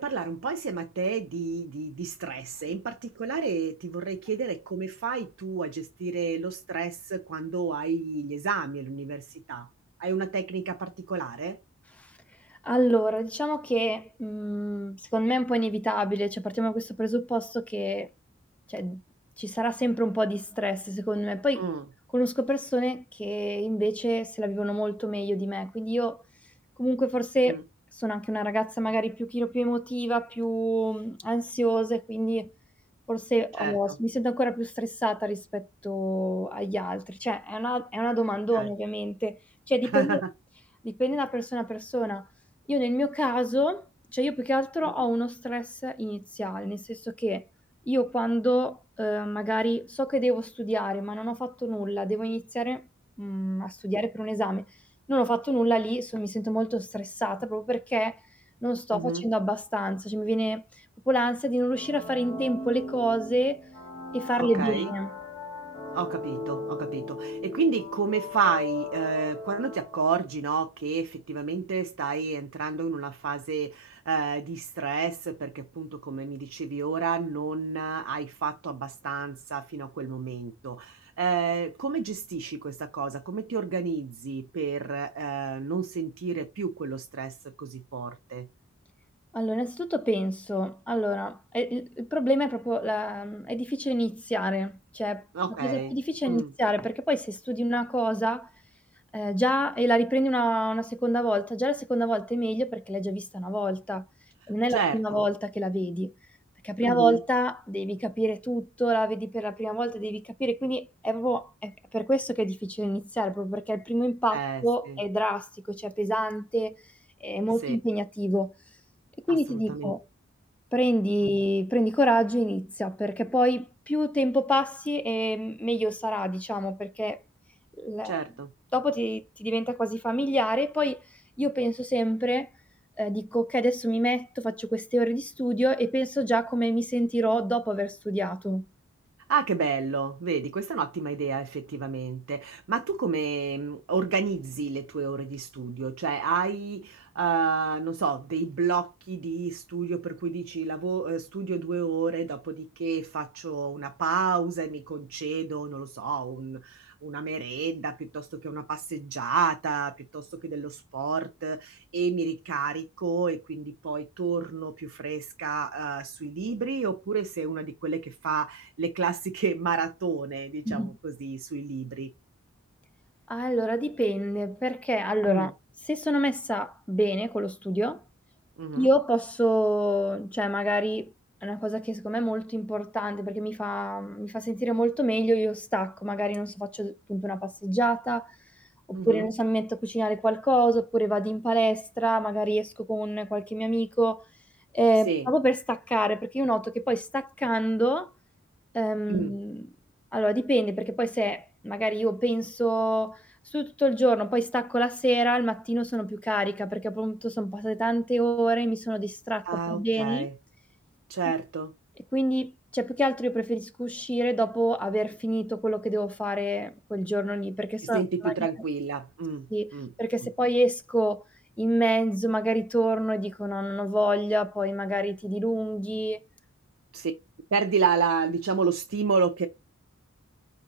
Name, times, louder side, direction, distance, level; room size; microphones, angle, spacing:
voice 1, 0.0-9.7 10.0-11.6 21.6-21.8 27.5-27.6 33.6-34.0 38.5-38.7 39.9-40.2 58.9-59.2 64.4-64.9 65.9-88.5 95.3-95.9 96.3-96.5 104.7-105.3 106.8-107.2 114.3-115.0 117.6-117.8 119.5-119.9 121.2-121.3 128.0-128.5 139.3-172.1 175.3-175.5 178.6-178.9 188.9-189.3 195.1-195.3 199.1-199.3 209.5-210.3 211.1-211.7 217.8-219.5 219.7-219.9 226.9-227.1 227.5-229.5, right 5 dB, 70° right, 0.5 m, -30 dB
voice 2, 12.6-18.1 18.7-19.0 19.4-21.6 22.1-26.2 26.8-27.6 28.0-32.5 33.1-39.4 39.7-40.2 40.8-42.2 42.7-43.8 44.1-47.4 47.9-52.9 53.2-54.7 55.1-58.2 58.6-60.6 61.1-63.6 64.1-65.1 89.3-95.2 95.6-98.5 99.1-104.0 104.5-106.1 106.6-116.7 117.2-118.5 119.3-120.0 120.7-127.2 127.8-128.1 128.7-131.0 131.4-132.5 133.0-138.6 170.7-170.9 173.3-175.5 175.9-178.0 178.8-181.1 181.4-188.3 188.9-194.2 194.7-198.1 198.7-199.7 200.1-203.2 203.5-210.3 212.1-218.5 219.5-219.7 220.0-221.2 221.6-226.2, right 1 dB, 5° left, 0.3 m, -27 dB
sound 1, 61.7-70.4, left 3 dB, 20° left, 1.6 m, -37 dB
4.7 x 2.7 x 3.8 m
head